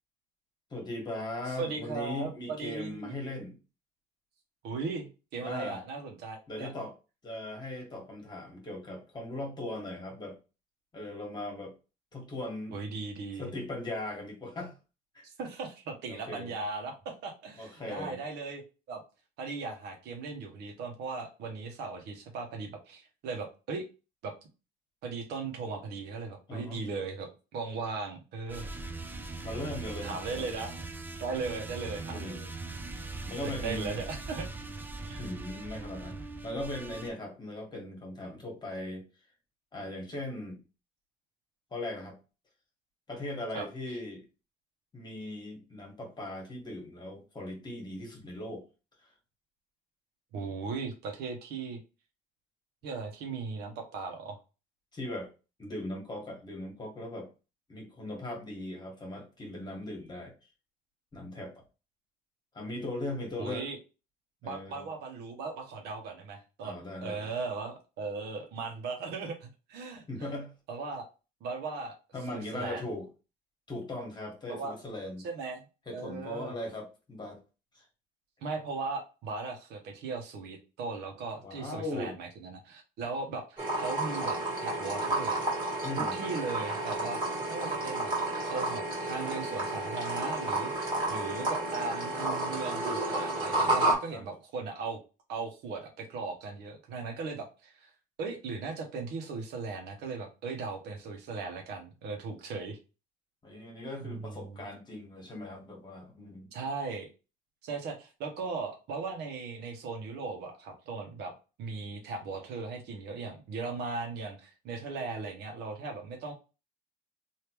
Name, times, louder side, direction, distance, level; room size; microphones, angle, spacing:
voice 1, 0.7-3.5 5.4-5.8 6.5-6.9 7.2-10.4 10.9-11.7 12.1-12.8 13.4-14.7 15.1-15.2 16.1-16.5 17.6-18.2 26.5-26.8 29.4-30.5 32.1-32.4 33.2-34.0 35.2-36.2 36.4-39.0 39.7-40.6 41.7-42.2 43.1-44.2 44.9-48.6 54.9-55.3 55.6-57.3 57.7-60.3 61.1-61.5 62.5-63.6 64.4-64.9 66.6-67.3 70.1-70.5 72.1-73.1 73.7-75.2 75.8-77.4 77.7-77.8 81.4-82.2 85.8-86.1 93.6-94.2 103.4-106.5, left 1 dB, 25° left, 1.6 m, -39 dB
voice 2, 1.4-3.1 4.6-6.7 12.7-13.5 15.2-18.6 18.9-19.0 19.4-23.8 24.2-24.3 25.0-29.0 30.0-30.8 31.2-32.5 33.4-34.5 35.0-35.2 43.5-43.7 50.3-51.8 52.8-54.4 63.4-63.8 64.4-70.3 70.7-71.1 71.4-72.0 72.3-72.8 74.5-74.8 75.2-75.6 75.9-76.5 78.4-85.4 86.0-88.1 88.5-95.0 95.3-97.9 98.2-102.8 104.0-104.6 106.5-107.1 107.6-111.3 111.6-116.3, right 4 dB, 80° right, 1.0 m, -38 dB
sound 1, 28.5-37.1, right 3 dB, 10° right, 0.4 m, -41 dB
sound 2, 83.6-93.9, right 2 dB, 30° right, 1.8 m, -31 dB
3.4 x 2.7 x 3.0 m
cardioid pair, 110°, 17 cm